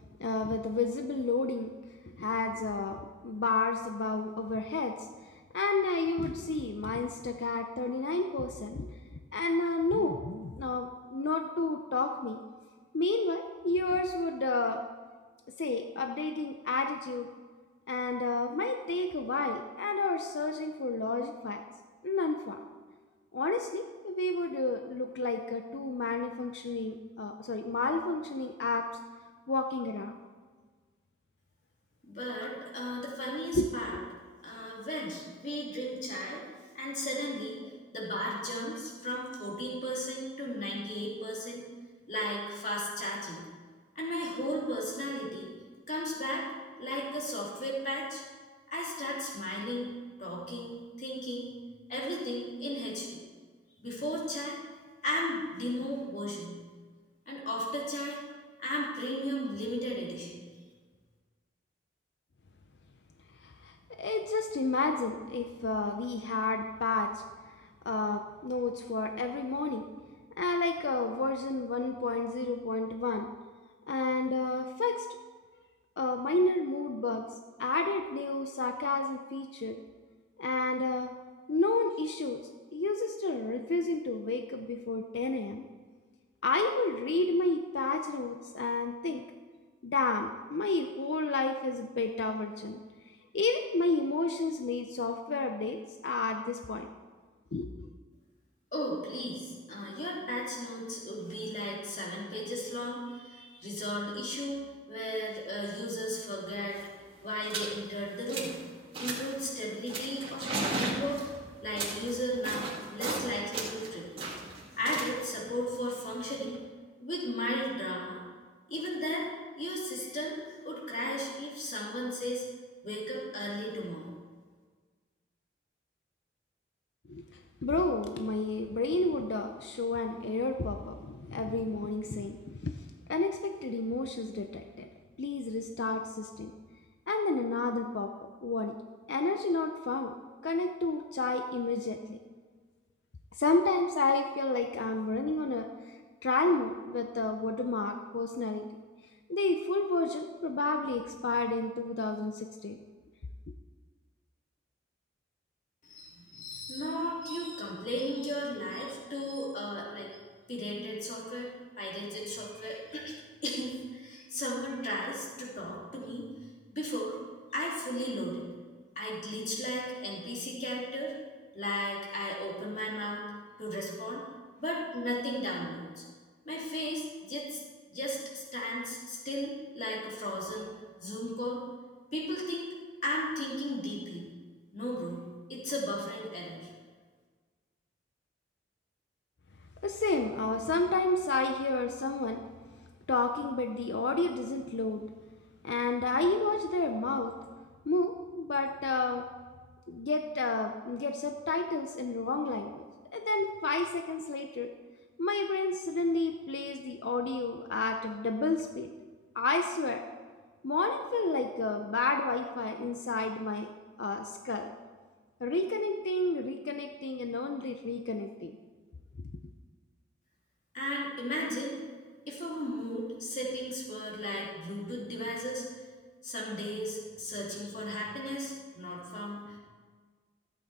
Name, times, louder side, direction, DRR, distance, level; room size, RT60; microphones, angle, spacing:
voice 1, 0.2-1.7 2.2-5.0 5.5-8.9 9.3-12.4 12.9-14.8 15.6-17.3 17.9-21.6 22.0-22.6 23.3-28.9 29.5-30.1 32.4-32.5 33.5-33.7 63.4-67.2 67.9-69.9 70.4-73.3 73.9-75.1 76.0-77.3 77.6-79.8 80.4-81.1 81.5-85.6 86.4-89.2 89.8-92.8 93.3-95.8 96.0-96.9 97.5-97.7 127.1-127.2 127.6-132.8 133.1-134.9 135.2-136.5 137.1-138.1 138.4-138.8 139.1-140.1 140.4-142.2 143.4-146.0 146.2-148.6 149.3-152.8 189.8-192.4 193.1-195.0 195.6-197.3 197.9-199.2 199.9-202.8 203.1-204.7 205.2-208.9 209.4-210.0 210.6-213.7 214.0-214.7 215.4-218.5, left 3 dB, 85° left, 7 dB, 0.6 m, -31 dB
voice 2, 32.0-34.0 34.4-36.4 36.7-41.6 42.1-43.4 43.9-45.5 45.9-46.5 46.8-48.2 48.7-49.9 50.2-51.5 51.9-53.2 53.8-54.6 55.0-56.6 57.3-58.2 58.6-60.5 98.7-106.8 107.2-108.5 109.0-111.2 111.6-114.1 114.8-116.6 117.0-118.2 118.7-119.3 119.6-122.4 122.8-124.1 155.8-160.1 160.5-163.2 163.4-166.3 166.7-167.2 167.5-168.5 169.0-171.1 171.5-173.3 173.6-174.2 174.6-176.0 176.4-177.6 177.9-180.7 181.0-181.6 182.1-182.7 183.0-184.3 184.7-185.2 185.5-186.7 220.7-221.8 222.3-225.6 226.2-229.6, equal, 45° left, -3 dB, 2.8 m, -35 dB
sound 1, 106.4-106.5 106.7-106.9 107.4-107.7 108.1-108.6 108.9-109.4 109.9-113.2 113.5-116.6, right 2 dB, 30° right, 2.0 m, -36 dB
14.5 x 8.3 x 4.2 m, 1.5 s
head